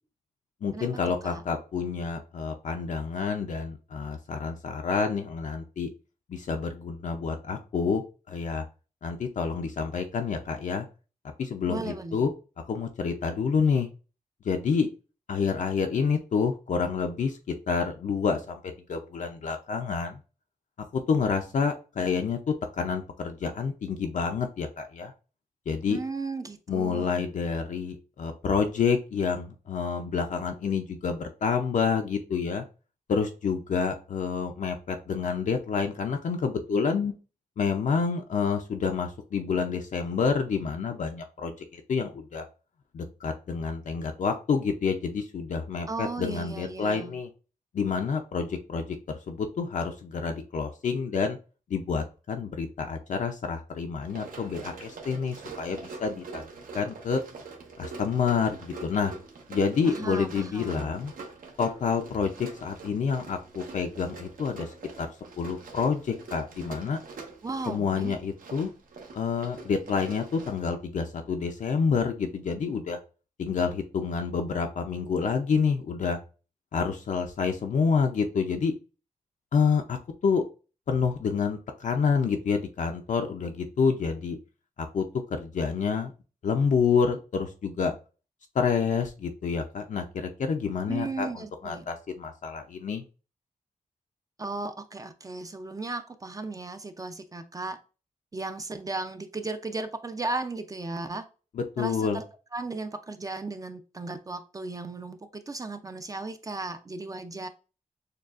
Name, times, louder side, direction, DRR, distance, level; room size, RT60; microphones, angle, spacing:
voice 1, 0.6-5.9 6.3-8.0 8.3-8.6 9.0-10.9 11.4-12.3 12.7-13.9 14.4-14.9 15.3-18.6 18.9-20.2 20.9-25.1 25.7-26.0 26.7-32.6 33.1-37.1 37.6-42.5 42.9-47.3 47.7-51.4 51.7-56.4 56.7-57.2 57.8-59.1 59.5-61.1 61.6-65.1 65.4-67.0 67.7-68.7 69.1-73.0 73.4-76.2 76.7-78.7 79.5-80.5 80.9-84.4 84.9-86.1 86.4-87.9 88.5-93.0 101.5-102.2, left 5 dB, 60° left, 4 dB, 0.5 m, -28 dB
voice 2, 11.7-12.2 25.9-27.2 45.9-47.2 59.8-60.9 67.4-68.1 90.9-91.9 94.4-97.8 98.3-101.2 101.8-102.2 102.5-107.5, right 3 dB, 25° right, 9 dB, 0.4 m, -35 dB
Run, 54.0-70.7, right 4 dB, 80° right, 0.9 m, -44 dB
6.5 x 2.3 x 2.4 m, 0.34 s
wide cardioid pair, 120°, 14 cm